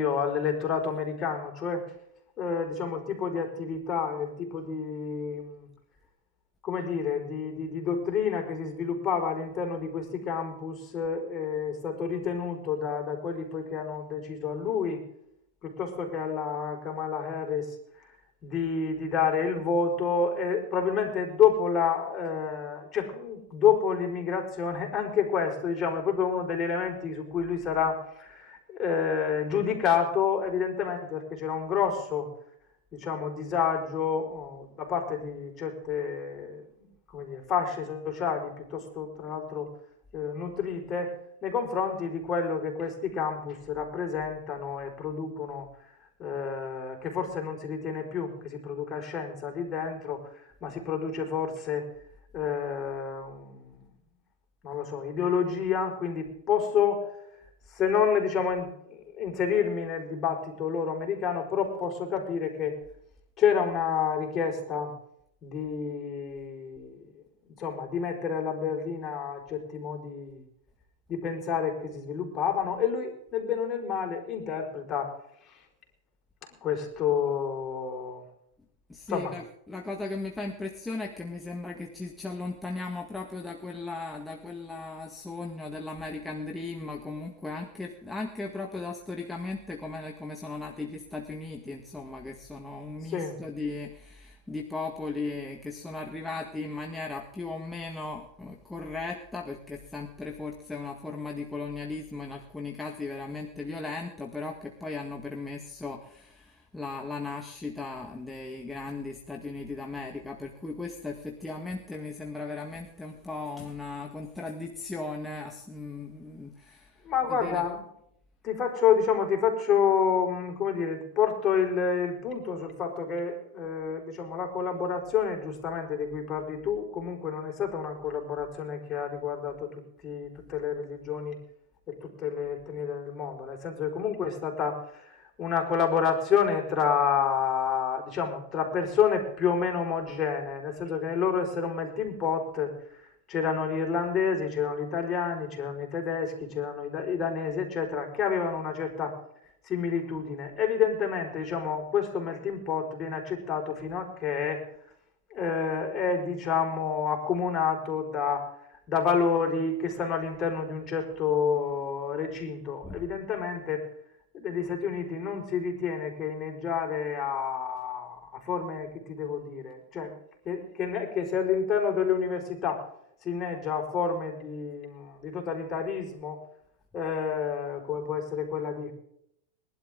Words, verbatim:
all'elettorato americano, cioè eh, diciamo il tipo di attività, il tipo di, come dire, di, di, di dottrina che si sviluppava all'interno di questi campus eh, è stato ritenuto da, da quelli poi che hanno deciso a lui piuttosto che alla Kamala Harris di, di dare il voto, e probabilmente dopo la eh, cioè, dopo l'immigrazione anche questo, diciamo, è proprio uno degli elementi su cui lui sarà eh, giudicato, evidentemente perché c'era un grosso, diciamo, disagio oh, da parte di certe, come dire, fasce sociali piuttosto tra l'altro eh, nutrite nei confronti di quello che questi campus rappresentano e producono, eh, che forse non si ritiene più che si produca scienza lì dentro, ma si produce forse eh, non lo so, ideologia. Quindi posso, se non diciamo in, inserirmi nel dibattito loro americano, però posso capire che c'era una richiesta di, insomma, di mettere alla berlina certi modi di pensare che si sviluppavano, e lui nel bene o nel male interpreta questo. Sì, la, la cosa che mi fa impressione è che mi sembra che ci, ci allontaniamo proprio da quella, da quella sogno dell'American Dream, comunque anche, anche proprio da storicamente come, come sono nati gli Stati Uniti, insomma, che sono un misto sì. di, di popoli che sono arrivati in maniera più o meno corretta, perché è sempre forse una forma di colonialismo, in alcuni casi veramente violento, però che poi hanno permesso La, la nascita dei grandi Stati Uniti d'America, per cui questa effettivamente mi sembra veramente un po' una contraddizione. Ma guarda, ti faccio, diciamo, ti faccio, come dire, porto il, il punto sul fatto che eh, diciamo, la collaborazione, giustamente, di cui parli tu, comunque non è stata una collaborazione che ha riguardato tutti, tutte le religioni e tutte le etnie del mondo, nel senso che comunque è stata una collaborazione tra, diciamo, tra persone più o meno omogenee, nel senso che nel loro essere un melting pot c'erano gli irlandesi, c'erano gli italiani, c'erano i tedeschi, c'erano i, da- i danesi, eccetera, che avevano una certa similitudine. Evidentemente, diciamo, questo melting pot viene accettato fino a che eh, è, diciamo, accomunato da, da valori che stanno all'interno di un certo recinto. Evidentemente negli Stati Uniti non si ritiene che inneggiare a, a forme, che ti devo dire, cioè che, che, che se all'interno delle università si inneggia a forme di, di totalitarismo, eh, come può essere quella di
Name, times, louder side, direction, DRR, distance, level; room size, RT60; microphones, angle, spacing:
voice 1, 0.0-1.8 2.4-5.7 6.6-15.0 15.6-17.8 18.4-32.3 32.9-36.7 37.1-39.7 40.1-41.1 41.4-45.7 46.2-50.2 50.6-51.9 52.3-53.9 54.6-57.1 57.7-62.8 63.4-64.9 65.4-70.4 71.1-75.1 76.6-78.2 79.1-79.3 93.1-93.4 117.0-117.9 118.4-131.4 131.9-142.8 143.3-149.2 149.7-154.6 155.3-158.5 158.9-163.9 164.3-170.2 170.5-172.9 173.2-176.4 176.9-178.9, left 7 dB, 30° left, 2 dB, 5.2 m, -29 dB
voice 2, 78.9-117.0 117.3-117.7 162.8-163.0, left 3 dB, 10° left, 0 dB, 1.8 m, -37 dB
21.5 x 12.0 x 3.8 m, 0.72 s
supercardioid pair, 130°, 0 cm